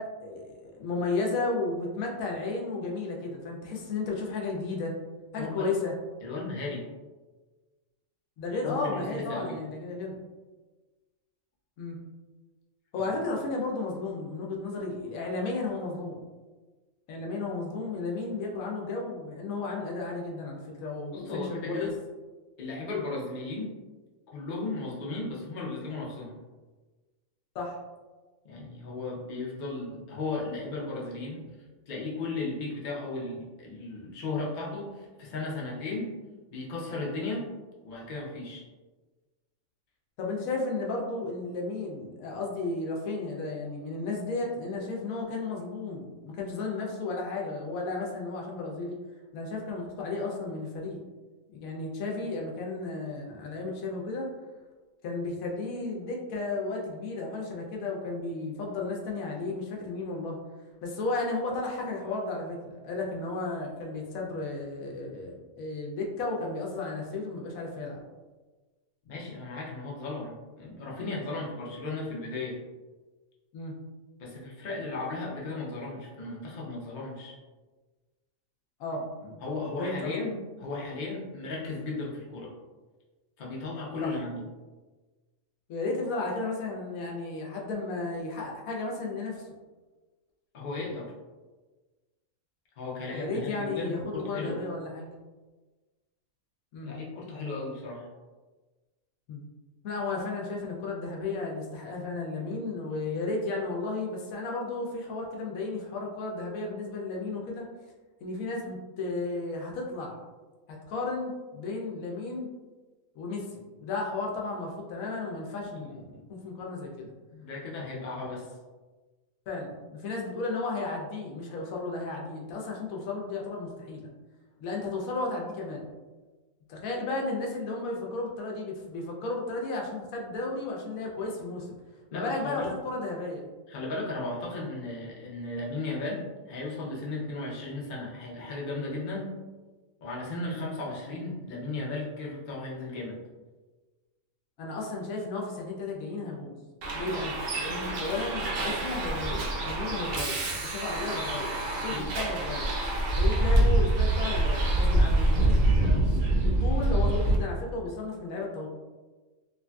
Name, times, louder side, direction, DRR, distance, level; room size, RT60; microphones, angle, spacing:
voice 1, 0.0-4.9 5.3-5.9 8.4-10.2 11.8-12.0 12.9-16.3 17.1-21.9 27.5-27.8 40.2-49.0 49.3-51.0 51.5-54.3 55.0-60.4 60.8-68.0 73.5-73.7 78.8-79.4 79.8-80.2 84.0-84.2 85.7-89.6 93.1-95.1 96.7-96.9 99.3-99.4 99.8-107.7 108.2-110.2 110.9-112.5 113.2-117.1 117.8-118.2 119.5-124.1 124.6-125.9 126.7-131.8 132.1-133.5 140.3-140.5 144.6-146.7 146.9-150.4 150.7-151.5 151.8-152.7 153.2-155.6 156.4-158.7, left 3 dB, 80° left, -1 dB, 1.0 m, -34 dB
voice 2, 5.4-5.7 6.2-6.9 8.6-9.6 12.9-13.1 21.1-21.9 22.6-23.8 24.3-26.4 28.4-31.5 31.9-36.2 36.5-37.6 37.8-38.6 69.1-72.6 74.2-77.4 78.9-79.0 79.4-82.5 83.4-84.4 90.5-91.1 92.8-94.6 96.8-98.1 115.6-115.9 117.3-118.5 132.1-132.7 133.7-139.3 140.0-143.2 151.7-152.1, left 3 dB, 50° left, -4 dB, 0.6 m, -35 dB
Bus, 146.8-157.3, right 1 dB, 60° right, 0.6 m, -26 dB
3.2 x 2.5 x 2.2 m, 1.3 s
omnidirectional pair, 1.5 m